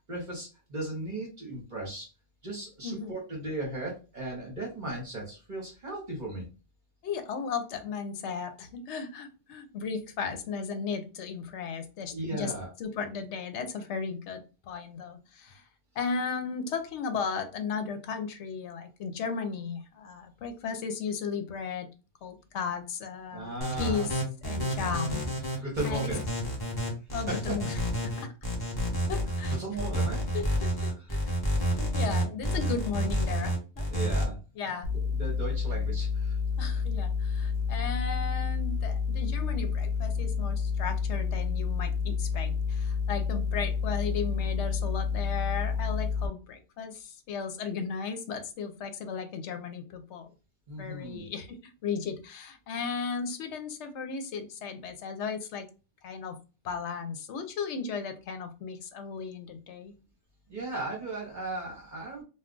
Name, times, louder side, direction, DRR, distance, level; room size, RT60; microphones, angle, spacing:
voice 1, 0.1-2.1 2.4-6.5 12.1-12.7 23.3-24.1 25.6-26.3 27.3-27.5 29.6-30.2 31.7-31.8 33.9-34.4 34.9-36.4 50.7-51.2 60.5-62.2, right 2 dB, 45° right, -2 dB, 0.9 m, -36 dB
voice 2, 2.8-3.1 7.0-12.5 12.8-15.6 15.9-21.9 22.2-25.5 25.8-26.1 27.1-27.8 28.2-28.3 29.1-29.5 30.3-31.4 31.9-33.9 34.6-34.9 36.6-50.3 50.8-55.7 56.0-56.4 56.6-59.9, left 5 dB, 85° left, 7 dB, 0.9 m, -35 dB
sound 1, 23.6-34.2, equal, 20° left, 1.0 m, -29 dB
sound 2, 34.8-46.3, left 6 dB, 60° left, 0.8 m, -29 dB
2.3 x 2.3 x 3.7 m, 0.32 s
omnidirectional pair, 1.2 m